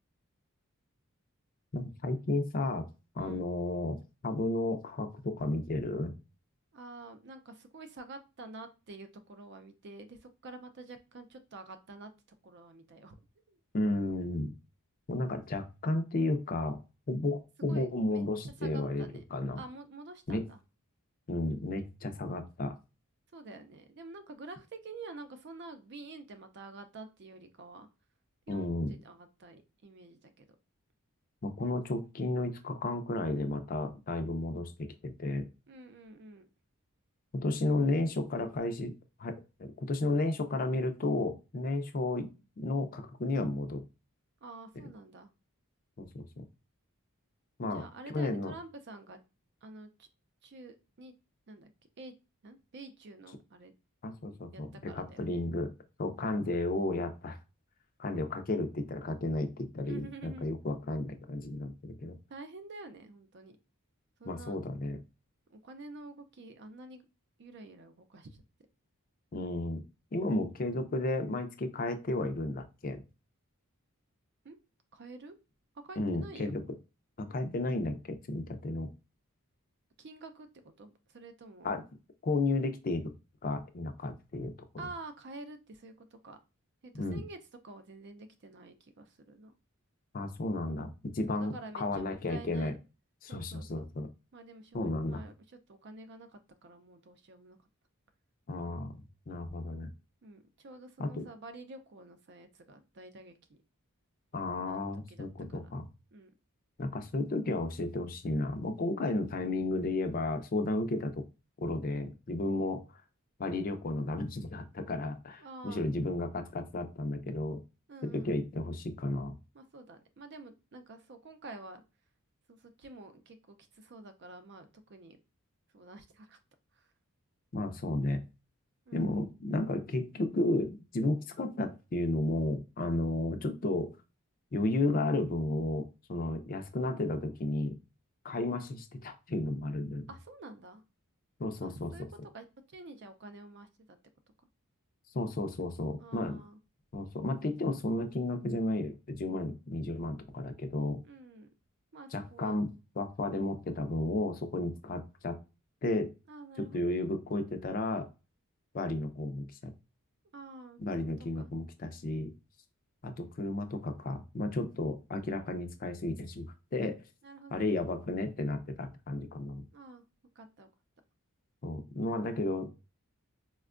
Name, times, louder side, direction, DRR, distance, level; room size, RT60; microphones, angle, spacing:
voice 1, 1.7-2.9 3.2-4.0 4.2-6.2 13.7-14.5 15.1-16.8 17.1-19.6 20.3-20.4 21.3-22.7 28.5-28.9 31.4-34.9 35.2-35.5 37.4-38.9 39.2-42.3 42.6-43.8 46.0-46.4 47.6-47.8 48.1-48.5 54.0-55.7 56.0-57.4 58.0-62.2 64.3-65.0 69.3-69.8 70.1-73.0 76.0-76.6 77.2-78.9 81.6-81.8 82.2-83.1 83.4-84.5 87.0-87.2 90.1-92.7 93.2-94.1 94.7-95.2 98.5-98.9 99.3-99.9 101.0-101.3 104.3-105.9 106.8-111.2 111.6-112.8 113.4-117.6 118.1-119.3 127.5-128.2 128.9-134.0 134.5-137.8 138.2-140.1 141.4-141.9 145.1-146.4 146.9-151.0 152.1-152.7 153.0-155.4 155.8-156.1 156.7-158.1 158.7-159.5 160.8-162.3 163.0-166.5 166.7-167.0 167.5-169.6 171.6-172.7, left 2 dB, 40° left, 7 dB, 0.4 m, -33 dB
voice 2, 6.7-12.1 12.4-13.1 13.5-13.6 17.7-19.2 19.6-20.6 23.3-27.9 28.5-30.5 35.7-36.5 44.4-45.3 47.7-49.2 49.6-50.1 50.4-51.1 51.5-51.7 52.0-52.1 52.4-53.7 54.5-55.4 56.2-56.5 59.8-60.5 62.3-63.6 64.2-64.6 65.5-67.0 67.4-68.4 74.4-74.6 74.9-75.4 75.8-76.5 80.0-81.7 84.8-86.4 86.8-87.4 87.6-89.5 91.3-92.8 93.3-93.8 94.3-97.6 100.2-103.6 104.6-105.7 106.1-106.3 115.4-115.8 117.9-118.3 119.5-121.8 122.5-125.2 125.7-126.4 126.7-126.9 128.9-129.2 140.1-140.8 141.6-142.5 142.7-144.0 146.0-146.6 151.0-151.5 151.9-152.6 156.3-157.1 160.3-161.0 161.4-161.5 167.2-167.8 169.7-170.0 170.4-170.7, right 2 dB, 50° right, 8 dB, 0.5 m, -49 dB
4.2 x 2.2 x 2.4 m, 0.29 s
head